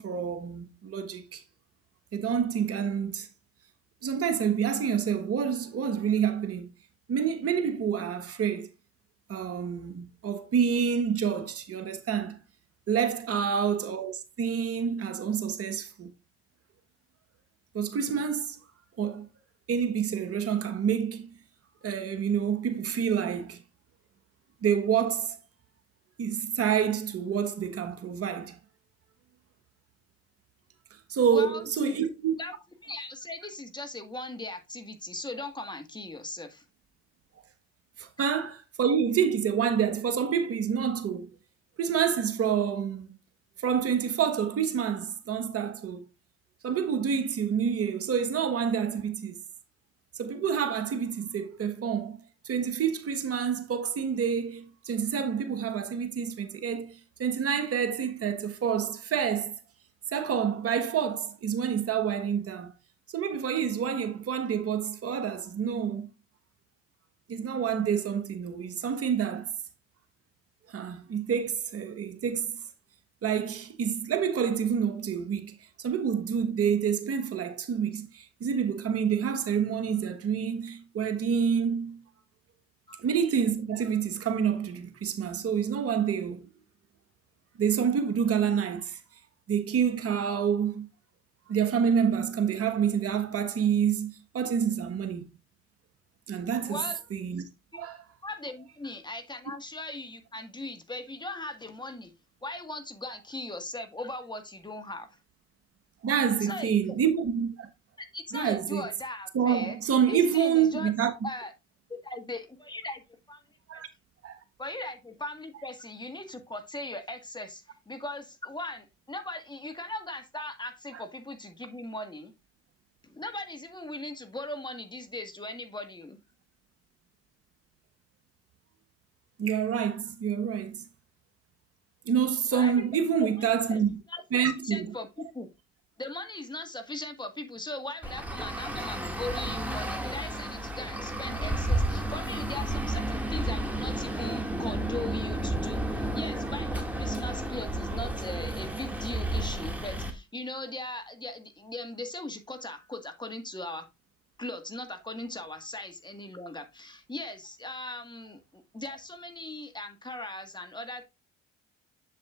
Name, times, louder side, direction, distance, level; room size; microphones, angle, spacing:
voice 1, 0.0-1.4 2.1-3.3 4.0-6.7 7.1-8.7 9.3-12.4 12.9-16.1 17.7-18.6 19.0-19.3 19.7-21.3 21.8-23.6 24.6-25.4 26.2-28.6 31.1-32.3 38.0-41.3 41.8-43.1 43.6-46.0 46.6-49.4 50.2-59.5 60.1-62.7 63.1-66.1 67.3-69.5 70.7-72.6 73.2-82.0 83.0-86.5 87.6-89.0 89.5-90.8 91.5-95.2 96.3-96.8 97.1-97.4 97.7-98.0 106.0-107.7 108.3-108.9 109.3-111.1 113.7-113.9 114.2-114.4 129.4-130.8 132.0-133.9 134.3-134.9, right 7 dB, 50° right, 1.4 m, -28 dB
voice 2, 13.3-13.6 31.3-31.9 32.4-32.5 32.8-36.6 38.2-38.3 82.9-83.0 96.7-97.0 98.2-102.1 102.4-105.1 106.4-106.8 108.0-110.9 111.2-111.5 112.0-113.0 113.3-113.4 114.6-122.3 123.0-126.2 132.5-132.8 133.4-133.8 134.1-134.2 134.6-135.1 135.3-135.5 136.0-153.9 154.4-161.1, left 2 dB, 15° left, 1.6 m, -39 dB
Traffic noise roadway noise, 138.0-150.1, right 1 dB, 5° right, 2.1 m, -32 dB
7.4 x 7.3 x 2.4 m
hypercardioid pair, 60°, 30 cm